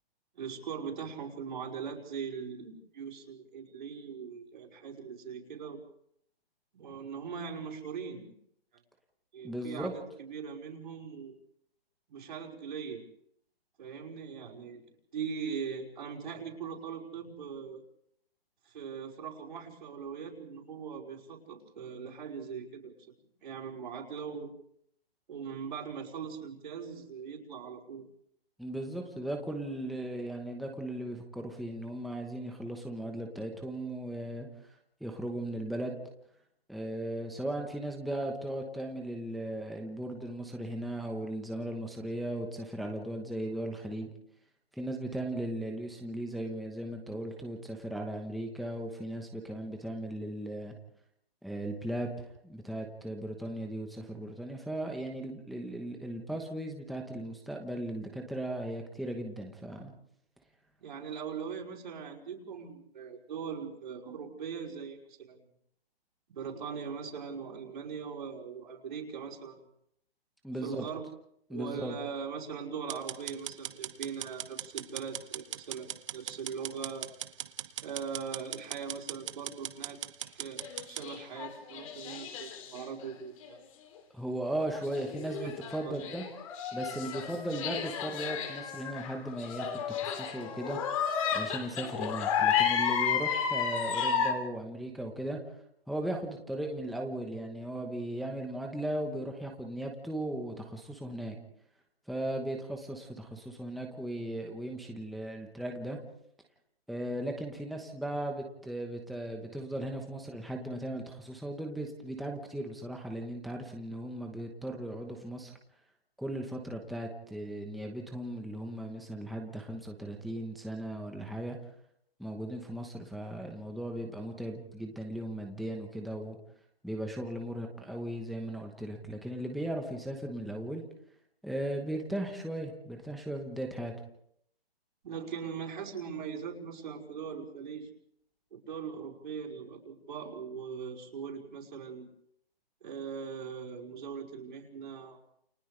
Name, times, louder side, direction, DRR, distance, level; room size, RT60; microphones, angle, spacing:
voice 1, 0.3-5.8 6.7-8.3 9.3-11.3 12.1-13.0 13.8-17.8 18.6-22.9 23.4-24.5 25.3-28.0 60.8-65.4 66.3-69.7 70.6-71.1 71.5-77.1 77.8-80.0 80.3-80.6 80.9-83.6 85.4-85.5 85.8-86.0 135.0-137.9 138.5-142.1 142.8-145.2, right 6 dB, 50° right, 0 dB, 5.0 m, -40 dB
voice 2, 9.4-9.9 28.6-34.5 35.0-36.0 36.7-44.1 44.7-50.7 51.4-59.9 70.4-70.9 71.5-72.0 84.1-86.2 86.7-90.8 91.3-95.4 95.9-101.4 102.1-106.0 106.9-115.5 116.2-121.6 122.2-126.4 126.8-130.8 131.4-133.9, right 1 dB, ahead, 1 dB, 1.1 m, -37 dB
sound 1, 72.9-81.1, right 12 dB, 30° right, 1.1 m, -39 dB
sound 2, 80.6-83.0 83.4-83.5 84.7-94.3, left 7 dB, 35° left, 3.0 m, -32 dB
29.5 x 27.0 x 3.4 m, 0.70 s
hypercardioid pair, 155°, 31 cm